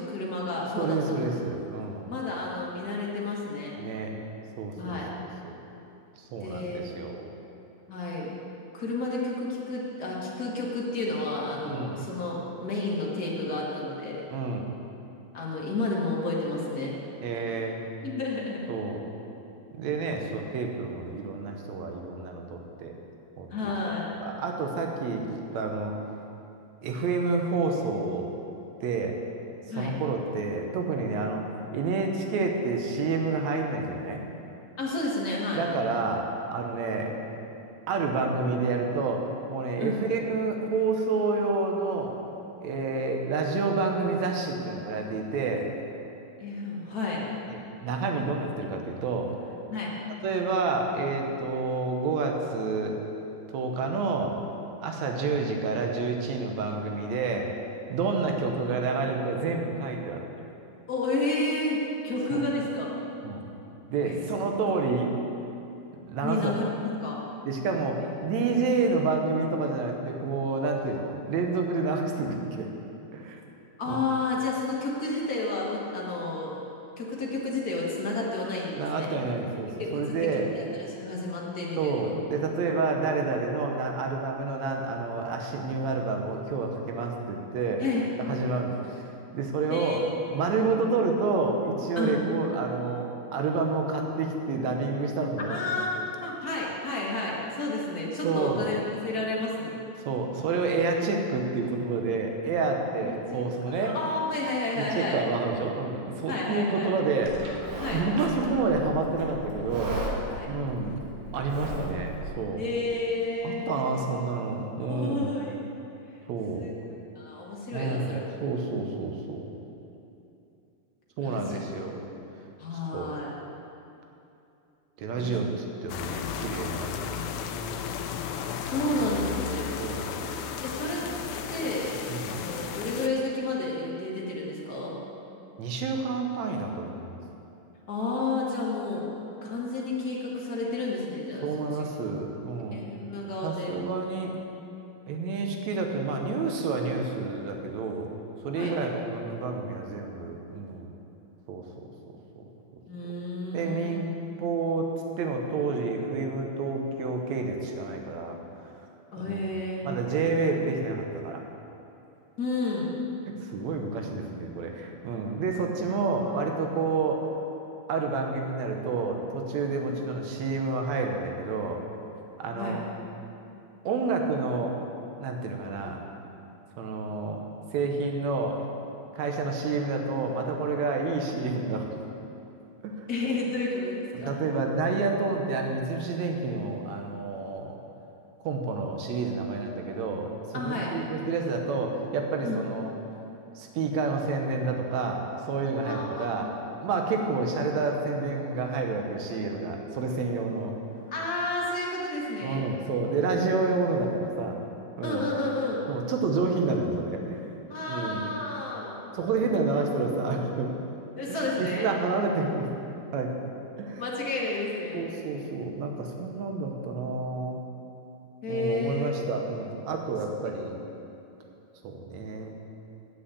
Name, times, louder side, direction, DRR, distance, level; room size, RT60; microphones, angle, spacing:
voice 1, 0.0-1.2 2.1-3.8 4.8-5.1 6.4-6.8 7.9-8.3 8.7-14.2 15.3-17.0 18.0-18.6 23.5-24.1 29.7-29.9 34.8-35.6 39.8-40.0 46.4-47.3 49.7-49.9 60.9-62.9 64.0-64.2 66.2-67.2 68.0-68.1 68.4-68.6 73.8-76.5 77.0-79.1 79.8-82.1 82.6-82.7 87.8-88.4 89.7-90.0 92.0-92.2 95.5-99.7 103.0-105.2 106.3-106.9 107.8-108.0 110.3-110.5 112.6-114.1 114.9-115.6 116.5-116.7 117.1-118.2 121.2-121.6 122.6-123.3 125.2-125.4 126.2-126.3 128.6-129.8 130.6-131.1 131.5-131.9 132.3-135.0 137.9-139.1 139.4-141.5 142.7-143.9 148.5-148.7 152.9-154.0 159.1-159.9 162.4-163.0 166.2-166.3 169.9-170.0 172.5-172.8 183.1-184.3 190.5-190.9 192.4-192.6 195.8-196.5 197.1-197.3 201.1-202.6 205.0-205.8 207.7-209.1 211.2-211.9 214.0-215.1 218.4-219.0 220.4-220.5, left 2 dB, 40° left, -4 dB, 1.4 m, -31 dB
voice 2, 0.8-2.1 3.8-4.2 4.6-5.0 5.4-5.5 6.2-7.3 11.6-11.9 14.3-14.7 17.2-17.8 18.7-19.0 19.7-22.9 23.4-23.5 24.2-25.9 26.8-28.3 28.8-29.2 29.7-31.4 31.7-34.2 35.5-37.2 37.9-42.1 42.6-45.7 47.5-49.3 50.2-53.0 53.5-54.4 54.8-57.5 57.9-60.2 62.3-62.4 63.2-63.4 63.9-65.1 66.1-66.5 67.4-72.7 73.1-73.4 73.9-74.0 78.8-80.5 81.8-87.8 88.3-89.1 89.3-90.0 90.3-95.7 95.9-96.1 98.2-98.7 100.1-104.0 104.8-107.6 107.9-110.0 110.5-111.0 111.3-112.6 113.4-115.3 116.3-116.7 117.7-118.1 118.4-119.5 121.2-122.0 122.7-123.1 125.0-125.5 125.8-127.2 129.8-130.2 132.1-132.4 135.6-137.2 141.4-142.8 143.4-144.4 145.1-148.1 148.4-150.9 151.5-151.9 152.4-152.5 153.5-154.1 154.4-154.9 155.2-158.4 159.2-159.5 159.8-161.4 163.3-167.2 167.9-171.8 172.4-172.8 173.9-174.8 175.2-176.0 176.8-177.4 177.7-178.6 179.2-181.9 182.8-183.1 184.1-187.8 188.4-192.9 193.6-196.5 196.8-200.7 202.4-204.6 205.0-205.3 205.9-207.5 207.9-208.3 209.1-210.7 211.3-212.7 213.1-213.3 213.8-214.1 214.9-217.6 218.5-220.7 221.8-222.6, right 4 dB, 65° right, 3 dB, 2.1 m, -29 dB
Livestock farm animals working animals, 107.2-112.3, right 1 dB, 85° right, 3.1 m, -36 dB
sound 1, 125.9-133.1, left 7 dB, 80° left, 1.6 m, -34 dB
9.8 x 6.4 x 8.3 m, 2.8 s
omnidirectional pair, 3.8 m